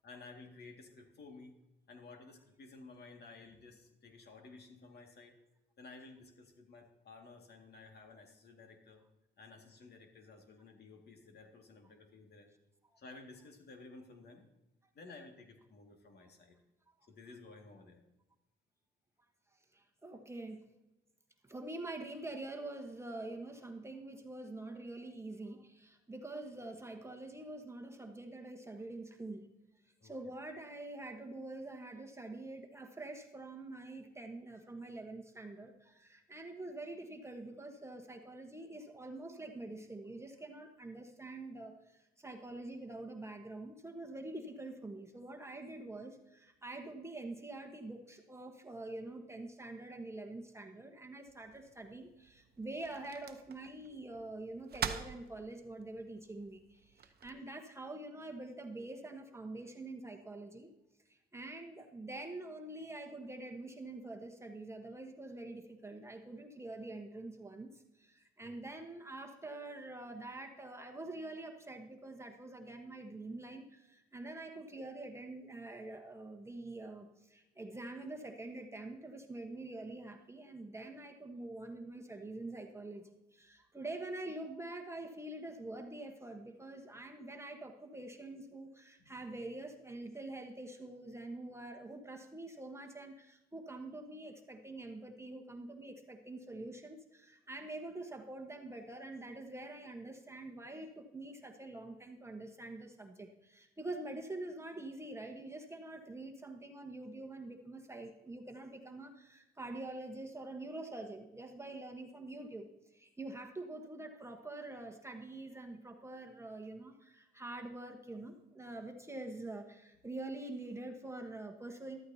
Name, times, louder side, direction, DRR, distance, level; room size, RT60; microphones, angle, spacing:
voice 1, 0.0-1.6 1.9-5.4 5.8-9.0 9.4-12.5 13.0-14.5 14.9-16.6 17.1-18.1 30.0-30.1 68.4-68.5 89.0-89.4, left 3 dB, 55° left, 2 dB, 2.2 m, -54 dB
voice 2, 19.7-20.6 21.4-29.5 30.0-41.7 42.2-60.7 61.1-67.7 68.0-112.7 112.9-122.0, right 2 dB, 15° right, 3 dB, 1.3 m, -46 dB
sound 1, 51.2-57.3, right 8 dB, 50° right, 0.9 m, -46 dB
13.5 x 13.0 x 2.9 m, 0.96 s
cardioid pair, 90°, 20 cm